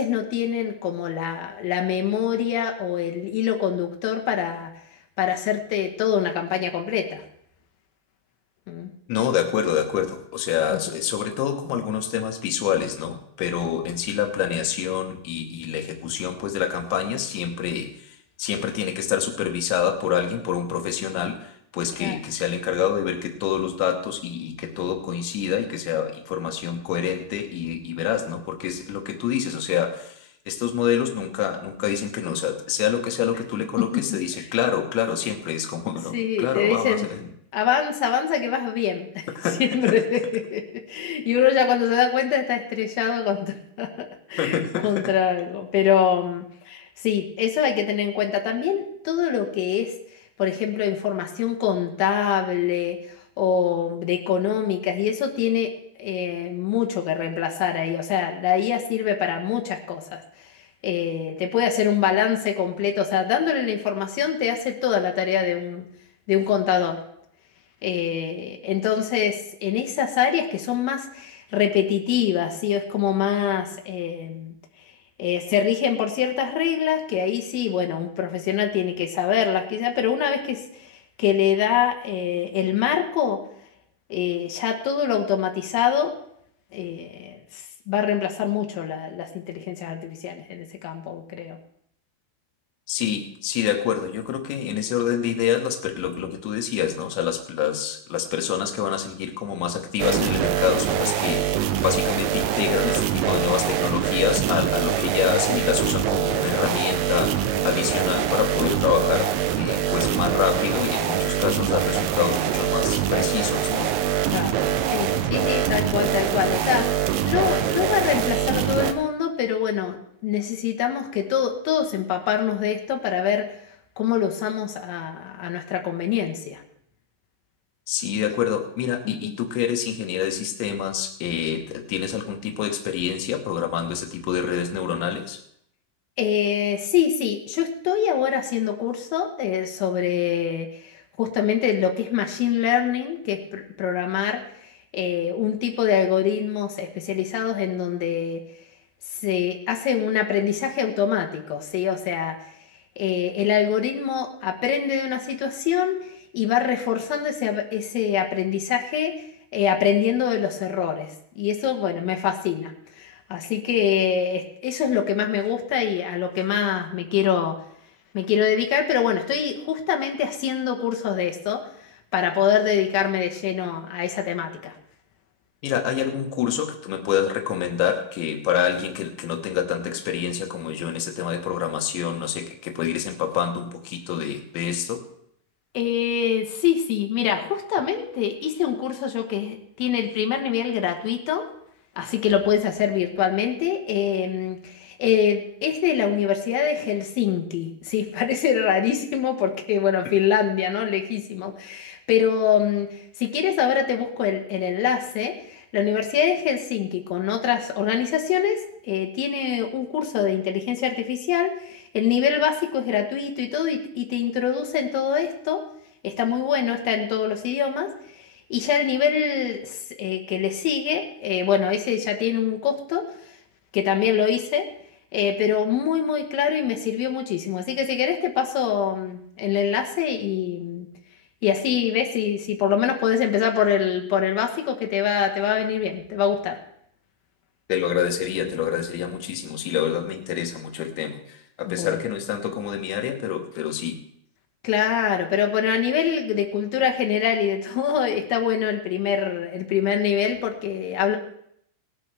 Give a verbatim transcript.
no tienen como la, la memoria o el hilo conductor para, para hacerte toda una campaña completa. Mm. No, de acuerdo, de acuerdo. O sea, so- sobre todo como algunos temas visuales, ¿no? Pero en sí la planeación y, y la ejecución pues de la campaña siempre, siempre tiene que estar supervisada por alguien, por un profesional, pues que, Claro. que sea el encargado de ver que todos los datos y, y que todo coincida y que sea información coherente y, y veraz, ¿no? Porque es lo que tú dices, o sea, estos modelos nunca, nunca dicen que no, o sea, sea lo que sea lo que tú le coloques, te dice, claro, claro, siempre es como, no, Sí, te claro, vamos. dicen, eh, avanza, avanza que vas bien. Siempre. Y uno ya cuando se da cuenta está estrellado contra, contra algo. Pero mm, sí, eso hay que tener en cuenta. También todo lo que es, por ejemplo, información contable o de económicas, y eso tiene eh, mucho que reemplazar ahí. O sea, la I A sirve para muchas cosas. Eh, te puede hacer un balance completo, o sea, dándole la información te hace toda la tarea de un, de un contador. Eh, entonces, en esas áreas que son más repetitivas, ¿sí? Es como más, eh, eh, se rigen por ciertas reglas, que ahí sí, bueno, un profesional tiene que saberlas quizás, pero una vez que, es- que le da eh, el marco, eh, ya todo lo automatizado eh, s- va a reemplazar mucho la- las inteligencias artificiales en ese campo, creo. Sí, sí, de acuerdo. Yo creo que en ese orden de ideas, las per- lo, lo que tú decías, ¿no? O sea, las, las, las personas que van a seguir como más activas en el mercado son las que básicamente integran este tipo de nuevas tecnologías a, a lo que ya se las usan como una herramienta adicional para poder trabajar eh, pues más rápido y en muchos casos dar resultados mucho más precisos, ¿no? Claro, sí, sí, sí, tal cual, tal cual. O sea, no, no va a reemplazar a todo el mundo, pero bueno, necesitamos que todo- todos empaparnos de esto para ver cómo lo usamos a, a nuestra conveniencia. Sí, de acuerdo. Mira, y, y tú que eres ingeniera de sistemas, eh, ¿tienes algún tipo de experiencia programando ese tipo de redes neuronales? Eh, sí, sí, yo estoy ahora haciendo curso eh, sobre justamente lo que es Machine Learning, que es pr- programar eh, un tipo de algoritmos especializados en donde se hace un aprendizaje automático, ¿sí? O sea, eh, el algoritmo aprende de una situación y va reforzando ese, ap- ese aprendizaje eh, aprendiendo de los errores. Y eso, bueno, me fascina. Así que eso es lo que más me gusta y a lo que más me quiero, me quiero dedicar. Pero bueno, estoy justamente haciendo cursos de eso para poder dedicarme de lleno a esa temática. Mira, ¿hay algún curso que tú me puedas recomendar que para alguien que, que no tenga tanta experiencia como yo en este tema de programación, no sé, que, que pueda irse empapando un poquito de, de esto? Eh, sí, sí, mira, justamente hice un curso yo que tiene el primer nivel gratuito, así que lo puedes hacer virtualmente. Eh, eh, es de la Universidad de Helsinki, sí, parece rarísimo porque, bueno, Finlandia, ¿no? Lejísimo. Pero mm, si quieres, ahora te busco el, el enlace. La Universidad de Helsinki con otras organizaciones eh, tiene un curso de inteligencia artificial. El nivel básico es gratuito y todo, y, y te introduce en todo esto. Está muy bueno, está en todos los idiomas. Y ya el nivel eh, que le sigue, eh, bueno, ese ya tiene un costo, que también lo hice, eh, pero muy, muy claro y me sirvió muchísimo. Así que si querés te paso mm, el enlace y, y así ves si, si por lo menos podés empezar por el, por el básico que te va, te va a venir bien, te va a gustar. Te lo agradecería, te lo agradecería muchísimo. Sí, la verdad me interesa mucho el tema, a pesar que Bueno. no es tanto como de mi área, pero, pero sí. Claro, pero bueno, a nivel de cultura general y de todo, está bueno el primer, el primer nivel porque habla.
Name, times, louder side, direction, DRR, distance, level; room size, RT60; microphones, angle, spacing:
voice 1, 0.0-4.7 5.2-7.2 8.7-8.9 22.0-22.2 36.1-37.1 37.5-39.2 39.6-49.9 50.4-53.0 53.4-55.7 56.0-60.2 60.8-65.9 66.3-67.0 67.8-74.6 75.2-80.9 81.2-83.4 84.1-86.1 86.7-91.6 114.3-123.5 124.0-126.6 129.1-129.3 136.2-144.4 144.9-148.4 149.2-152.4 153.0-156.0 156.3-159.3 159.5-161.1 161.4-167.6 168.2-171.6 172.1-174.7 185.8-191.5 192.0-202.9 203.2-208.6 208.9-215.6 216.0-217.9 218.2-223.1 223.7-224.7 225.1-230.9 231.4-236.6 241.7-242.0 244.6-251.2, left 9 dB, 90° left, 3 dB, 3.9 m, -24 dB
voice 2, 9.1-37.3 39.4-39.6 39.9-40.0 44.4-45.1 92.9-113.9 127.9-135.4 175.6-185.1 237.7-244.0, left 10 dB, 70° left, 4 dB, 3.2 m, -26 dB
sound 1, 100.0-118.9, right 10 dB, 80° right, 3.4 m, -24 dB
19.0 x 11.5 x 3.4 m, 0.69 s
omnidirectional pair, 5.8 m